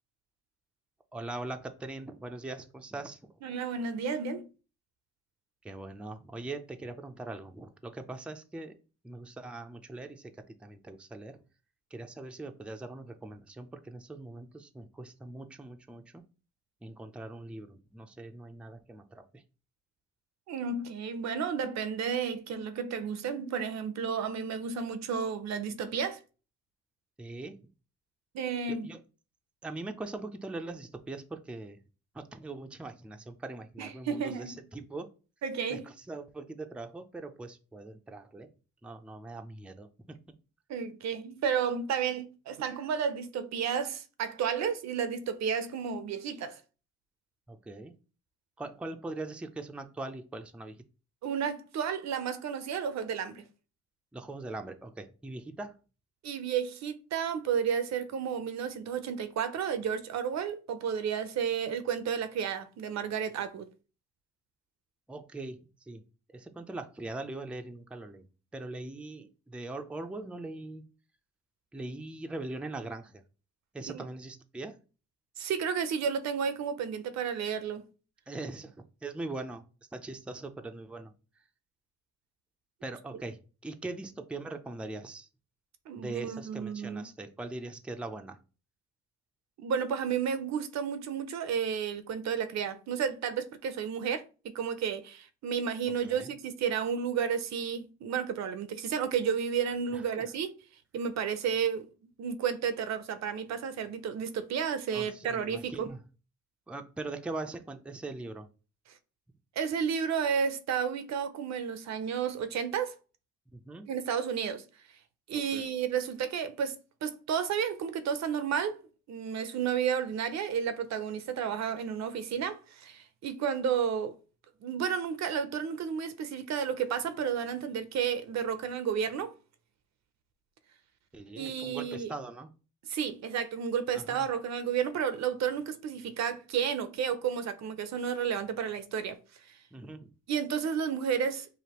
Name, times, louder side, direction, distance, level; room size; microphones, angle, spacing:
voice 1, 1.1-3.2 5.6-8.8 9.0-11.4 11.9-16.2 16.8-19.4 27.2-27.7 28.7-29.0 29.6-31.8 32.1-35.1 35.7-38.5 38.8-40.3 47.5-48.0 48.6-50.8 54.1-55.8 65.1-66.0 66.3-68.3 68.5-70.8 71.7-73.2 73.7-74.8 78.3-79.7 79.9-81.1 82.8-85.3 86.0-88.4 96.0-96.3 99.9-100.3 104.9-106.0 106.7-108.5 113.5-113.9 115.3-115.7 131.1-132.5 133.9-134.3 139.7-140.1, right 2 dB, 5° right, 0.4 m, -41 dB
voice 2, 3.4-4.5 20.5-26.2 28.3-28.9 33.8-34.6 35.4-35.9 40.7-46.6 51.2-53.5 56.2-63.7 73.9-74.0 75.4-77.9 85.9-87.1 89.6-100.5 100.9-101.9 102.2-105.9 109.6-113.0 113.9-114.6 115.3-116.7 117.0-118.8 119.1-124.1 124.6-129.3 131.4-132.1 132.9-139.2 139.5-139.6 140.3-141.6, right 7 dB, 65° right, 0.6 m, -32 dB
4.8 x 2.5 x 2.9 m
cardioid pair, 90°, 30 cm